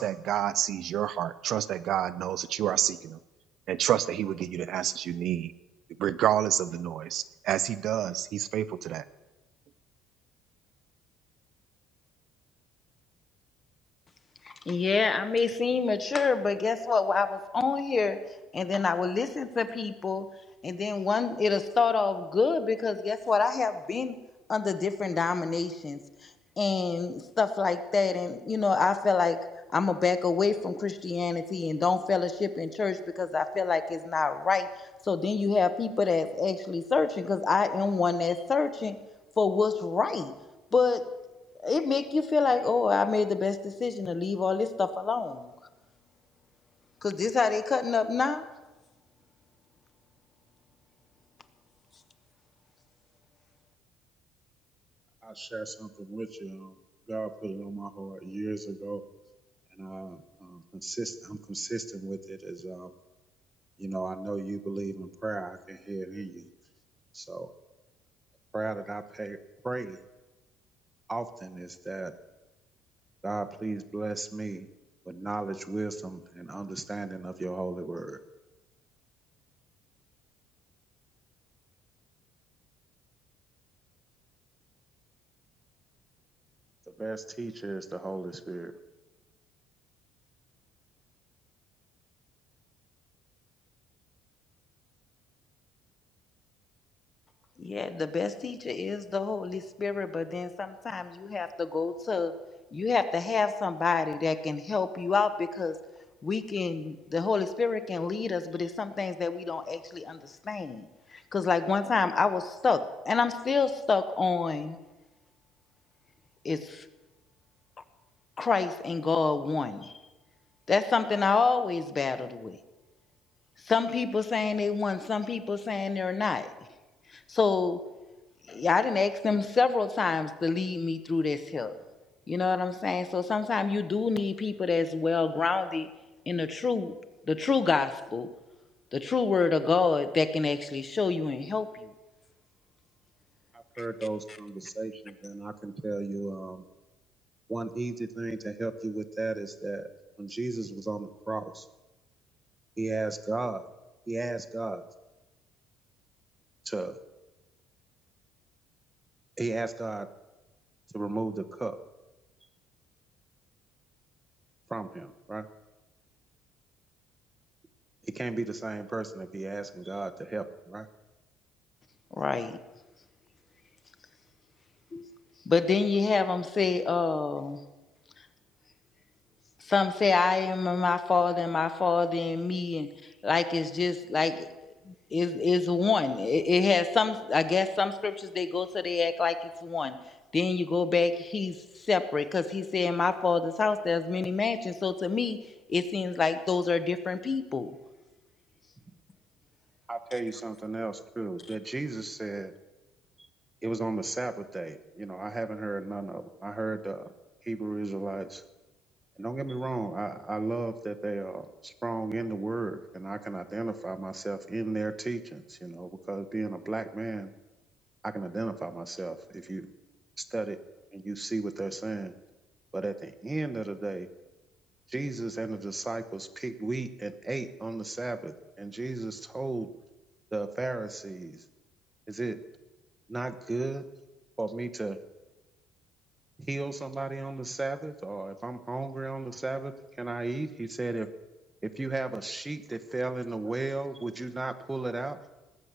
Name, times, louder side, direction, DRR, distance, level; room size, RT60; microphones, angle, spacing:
voice 1, 0.0-3.2 3.7-5.5 6.0-9.0, right 11 dB, 50° right, 14 dB, 0.5 m, -29 dB
voice 2, 14.4-18.2 18.5-20.3 20.6-24.2 24.5-26.0 26.6-29.5 29.7-34.7 35.0-39.0 39.4-40.3 40.7-41.1 41.6-45.5 47.0-48.4 97.6-102.3 102.7-105.8 106.2-110.9 111.3-114.8 116.4-116.8 118.4-119.9 120.7-122.6 123.7-126.5 127.3-127.8 128.5-131.7 132.3-135.9 136.3-136.9 137.3-138.3 138.9-141.9 172.2-172.6 174.9-175.1 175.5-177.6 179.6-182.9 183.2-190.0 190.3-195.4 195.7-197.7, left 4 dB, 25° left, 11 dB, 1.0 m, -27 dB
voice 3, 55.2-56.8 57.1-59.0 59.7-62.9 63.8-66.5 67.1-67.5 68.5-69.4 69.6-70.0 71.1-72.1 73.2-74.7 75.0-78.2 86.9-88.7 143.5-146.6 147.5-149.9 150.2-151.7 152.8-153.6 154.1-154.8 156.6-157.0 159.4-160.1 160.9-161.8 164.7-165.5 168.0-170.9 199.9-202.5 203.2-203.3 203.6-207.1 207.4-208.4 209.2-217.3 218.0-219.7 220.2-220.6 220.9-222.1 222.7-224.1 224.9-229.7 230.3-231.4 232.1-232.4 233.1-233.8 234.4-235.0 236.4-241.1 241.6-245.2, right 2 dB, 10° right, 10 dB, 0.9 m, -35 dB
19.0 x 7.8 x 8.2 m, 1.1 s
cardioid pair, 155°, 0 cm